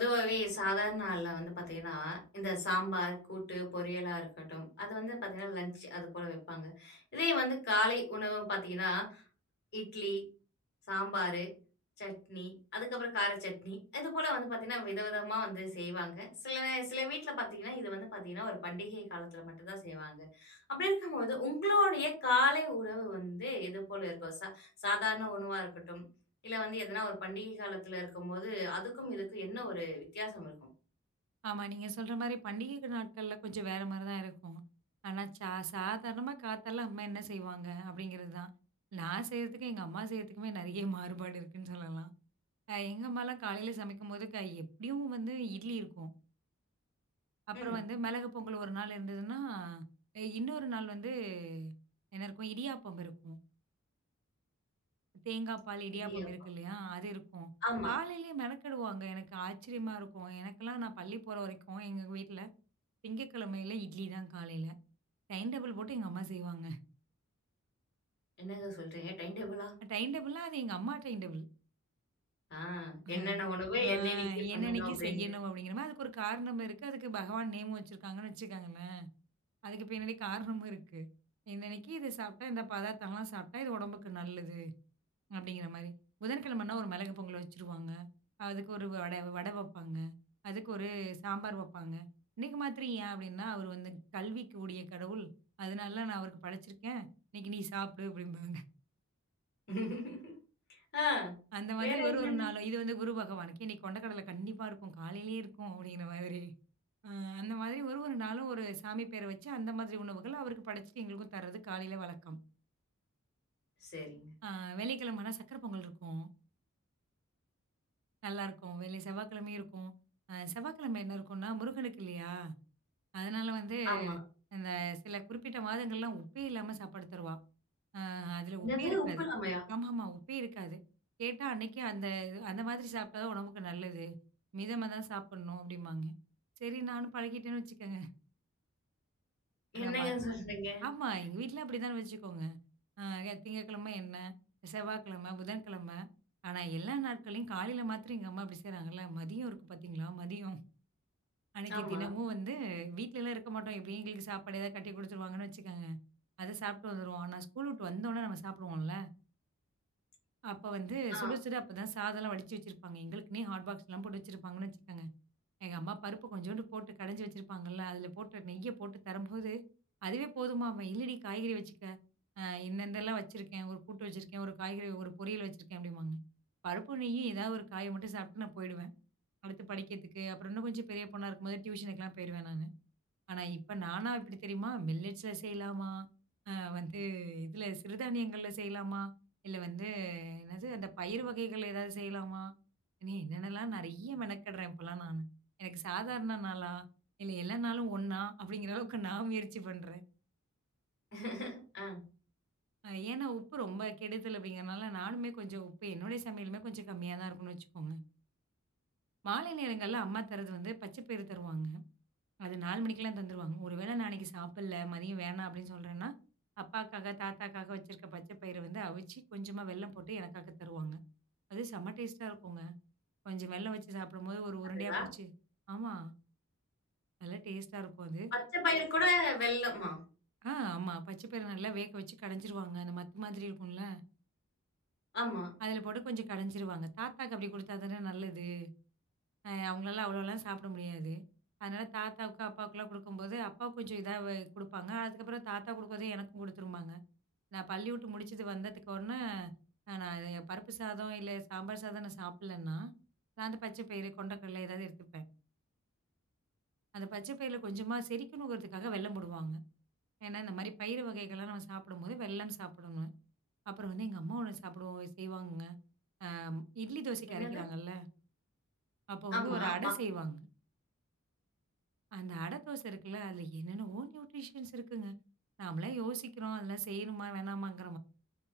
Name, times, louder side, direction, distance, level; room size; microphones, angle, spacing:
voice 1, 0.0-9.2 9.7-10.2 10.9-11.5 12.0-26.0 26.4-30.5 47.5-47.8 55.9-56.3 57.6-57.9 68.4-69.7 72.5-75.2 99.7-100.3 100.9-101.4 101.8-102.5 113.8-114.3 123.8-124.2 128.6-129.6 139.7-140.9 151.7-152.1 161.1-161.3 201.1-202.0 224.7-225.1 228.3-230.0 235.1-235.5 267.3-267.6 269.3-269.9, left 1 dB, 50° left, 1.0 m, -35 dB
voice 2, 31.4-34.6 35.0-38.5 38.9-42.1 42.7-46.1 47.5-49.8 50.1-51.7 52.1-53.4 55.3-57.5 57.8-62.5 63.0-64.8 65.3-66.8 69.9-71.5 73.1-73.4 73.7-79.1 79.6-81.1 81.5-84.7 85.3-85.9 86.2-88.1 88.4-90.1 90.4-92.1 92.4-95.3 95.6-97.1 97.3-98.6 101.5-106.5 107.0-112.4 114.4-116.3 118.2-119.9 120.3-122.5 123.1-124.2 124.5-127.4 127.9-129.3 129.7-130.8 131.2-134.2 134.5-136.1 136.6-138.1 139.7-140.1 140.8-142.6 143.0-144.3 144.6-146.1 146.4-150.6 151.5-156.0 156.4-159.1 160.4-165.1 165.6-169.6 170.0-172.0 172.4-176.2 176.6-178.9 179.4-182.7 183.3-186.1 186.5-189.1 189.4-192.5 193.0-195.2 195.6-196.9 197.2-200.0 202.8-208.0 209.2-211.8 212.4-216.1 216.6-221.0 221.5-222.7 223.3-225.3 225.7-226.1 227.2-228.3 230.4-234.0 235.6-238.7 239.4-241.2 241.6-247.0 247.5-249.5 249.9-252.9 253.4-255.2 256.9-259.6 260.2-263.1 263.7-265.8 266.2-268.1 269.1-270.5 272.1-275.1 275.6-278.0, right 4 dB, 70° right, 0.4 m, -40 dB
2.6 x 2.1 x 3.5 m
head